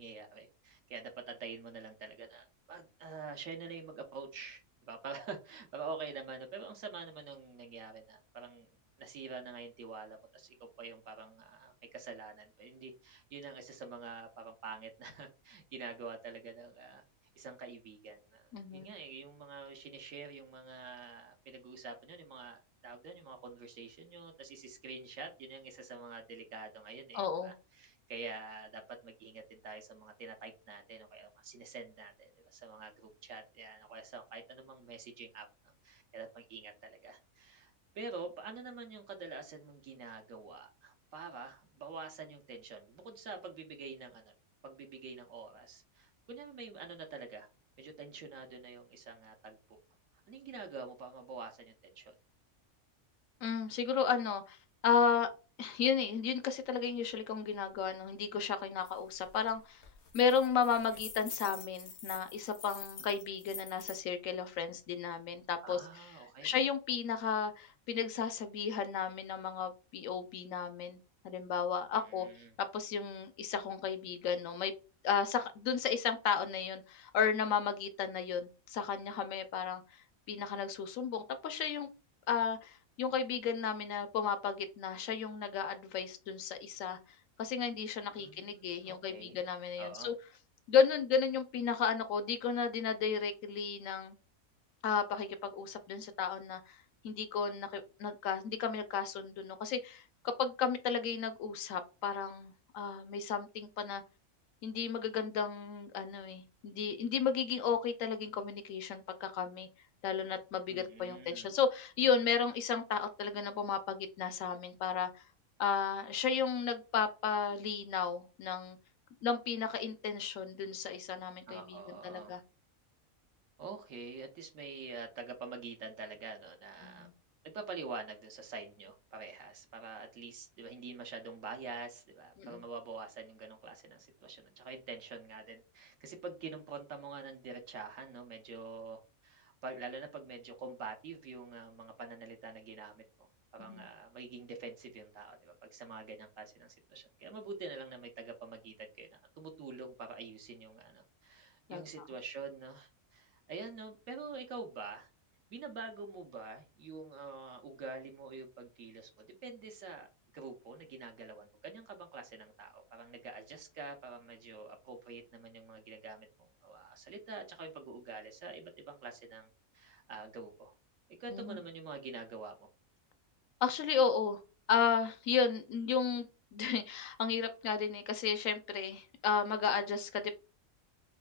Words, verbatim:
Kaya eh, kaya dapat antayin mo na lang talaga na mag ah, siya na lang yung mag-approach, 'di ba, para para okey naman 'no. Pero ang sama naman nung nangyari na parang nasira na nga yung tiwala mo ta's ikaw pa yung parang, ah, may kasalanan pa, hindi yun ang isa sa mga parang pangit na ginagawa talaga ng, ah, isang kaibigan na yun Mhm. nga, eh, yung mga shine-share yung mga pinag-uusapan niyo, yung mga tawag dun, yung mga conversation niyo ta's isi-screenshot, yun ang isa sa mga delikado ngayon, eh, 'di ba? Oo. Kaya dapat mag-ingat din tayo sa mga tina-type natin o kaya mga sine-send natin, 'di ba, sa mga group chat 'yan o kaya sa kahit anumang messaging app 'no, kaya mag-ingat talaga. Pero paano naman yung kadalasan mong ginagawa para bawasan yung tensyon, bukod sa pagbibigay ng ano, pagbibigay ng oras? Kunyari may ano na talaga, medyo tensionado na yung isang, ah, tagpo, ano yung ginagawa mo para mabawasan yung tensyon? Hmm, siguro ano, ah, yun, eh, yun kasi talaga yung usually kong ginagawa 'no, hindi ko siya kinakausap. Parang merong mamamagitan sa'min na isa pang kaibigan na nasa circle of friends din namin. Tapos Ah, okey. siya yung pinaka pinagsasabihan namin ng mga P-O-V namin. Halimbawa ako, Hmm. tapos yung isa kong kaibigan 'no, may, ah, sa dun sa isang tao na yun or namamagitan na yun, sa kanya kami parang pinaka nagsusumbong. Tapos siya yung, ah, yung kaibigan namin na pumapagitna, siya yung nag-a-advice dun sa isa. Kasi nga hindi siya Hmm, nakikinig, eh, yung okey. kaibigan namin na yun. Oo. So, ganun ganun yung pinakaano ko, 'di ko na dina-directly ng, ah, pakikipag-usap dun sa tao na hindi ko naki nagka hindi kami nagkasundo 'no. Kasi kapag kami talaga yung nag-usap parang, ah, may something pa na hindi magagandang ano, eh, hindi hindi magiging okey talaga yung communication pagka kami, lalo na't mabigat pa yung Mm. tensyon. So, yun merong isang tao talaga na pumapagitna sa'min para, ah, siya yung nagpapalinaw ng ng pinaka-intensyon dun sa isa naming Oo, kaibigan oo. talaga. Okey, at least may, ah, tagapamagitan talaga 'no, na Mm. nagpapaliwanag dun sa side niyo parehas para at least 'di ba, hindi masyadong bias 'di ba, para Mm. mababawasan yung gano'ng klase ng sitwasyon at saka yung tension nga din. Kasi 'pag kinompronta mo nga ng diretsahan 'no, medyo 'pag lalo na 'pag medyo combative yung, ah, mga pananalita na ginamit mo, parang, Mm. ah, magiging defensive yung tao 'di ba, 'pag sa mga ganyang klase ng sitwasyon. Kaya mabuti na lang na may tagapamagitan kayo na tumutulong para ayusin yung ano, yung Tama. sitwasyon 'no. Ayan 'no, pero ikaw ba, binabago mo ba yung, ah, ugali mo o yung pagkilos mo depende sa grupo na ginagalawan mo? Ganyan ka bang klase ng tao, parang nag-a-adjust ka para medyo appropriate naman yung mga ginagamit mong, ah, salita at saka yung pag-uugali sa iba't ibang klase ng, ah, grupo? Ikuwento mo Hmm. naman yung mga ginagawa mo. Actually, oo. Ah, yun yung ang hirap nga din, eh, kasi siyempre, ah, mag-a-adjust ka dip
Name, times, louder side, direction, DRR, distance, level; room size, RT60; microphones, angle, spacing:
voice 1, 0.0-8.7 9.0-17.0 17.4-35.5 35.8-44.3 44.6-47.5 47.8-49.8 50.3-52.1 60.9-61.0 65.6-66.6 71.9-72.5 88.2-89.4 89.8-90.1 110.7-111.5 121.5-122.4 123.6-127.1 127.4-155.1 155.5-160.1 160.3-169.5 169.7-170.7 171.1-172.7, right 4 dB, 65° right, 5 dB, 1.1 m, -47 dB
voice 2, 18.5-18.9 27.1-27.5 53.4-54.6 54.8-55.3 55.6-59.8 60.1-65.8 66.4-71.0 71.2-72.3 72.6-74.7 75.0-81.9 82.3-87.0 87.4-90.1 90.7-94.2 94.8-100.0 100.4-104.0 104.6-109.7 110.0-115.2 115.6-118.8 119.2-122.4 126.8-127.1 132.4-132.6 143.6-143.8 151.7-151.8 171.3-171.6 173.6-174.4 174.7-180.3, left 6 dB, 70° left, 9 dB, 0.9 m, -33 dB
sound 1, 58.9-59.0 59.3-59.5 59.8-64.0, left 6 dB, 85° left, 1.4 m, -46 dB
5.5 x 2.5 x 2.2 m, 0.32 s
omnidirectional pair, 1.5 m